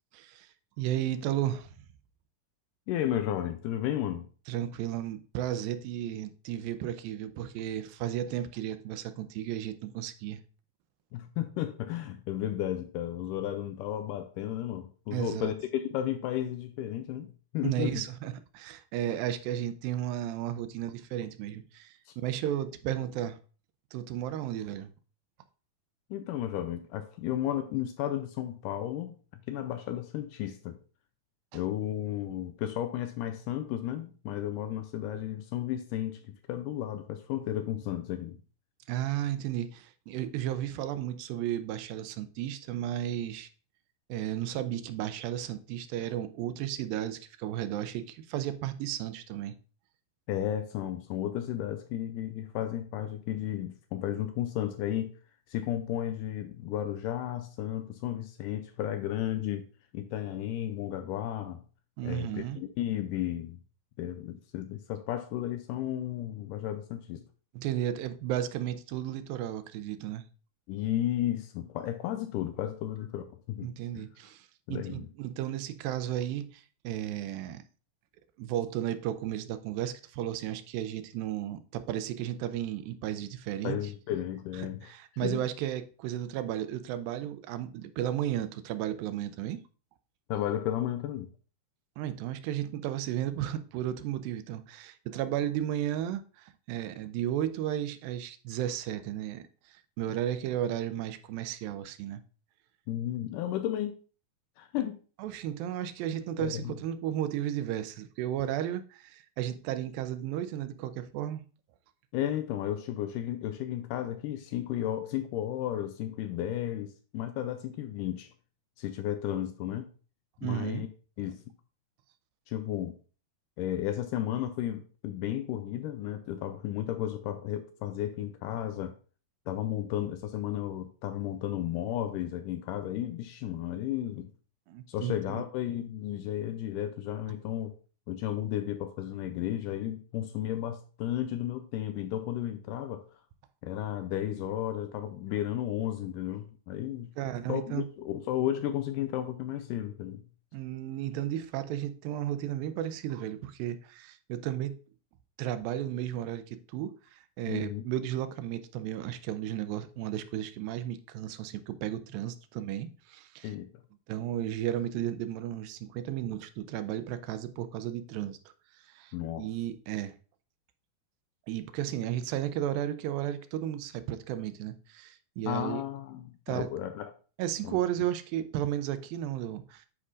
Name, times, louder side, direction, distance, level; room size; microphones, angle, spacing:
voice 1, 0.1-1.7 4.5-10.4 15.1-15.5 17.6-23.4 23.9-24.9 31.5-31.6 38.9-43.5 44.1-49.6 62.0-62.6 67.5-70.2 73.6-77.6 78.4-83.8 84.6-89.6 92.0-102.2 105.2-111.4 120.4-120.9 134.7-135.5 147.2-147.9 150.5-154.7 155.4-163.5 164.1-168.4 168.7-170.2 171.5-175.8 176.5-176.7 177.4-179.9, right 11 dB, 90° right, 2.3 m, -34 dB
voice 2, 2.9-4.3 11.1-18.0 22.1-22.2 26.1-30.8 31.5-38.4 50.3-55.1 55.5-59.6 59.9-61.6 62.0-63.6 64.0-67.2 70.7-73.7 74.0-74.1 74.7-75.1 83.6-84.9 85.2-85.4 90.3-91.3 102.9-104.0 104.6-105.0 106.4-106.7 112.1-118.3 118.8-119.9 120.4-120.9 121.2-121.4 122.5-123.0 123.6-129.0 129.5-134.3 134.9-137.7 138.1-143.0 143.6-147.1 147.5-150.2 157.5-157.8 163.4-163.7 169.1-169.5 175.5-177.1 177.6-177.8, left 12 dB, 80° left, 2.0 m, -33 dB
9.9 x 4.8 x 2.4 m
omnidirectional pair, 4.1 m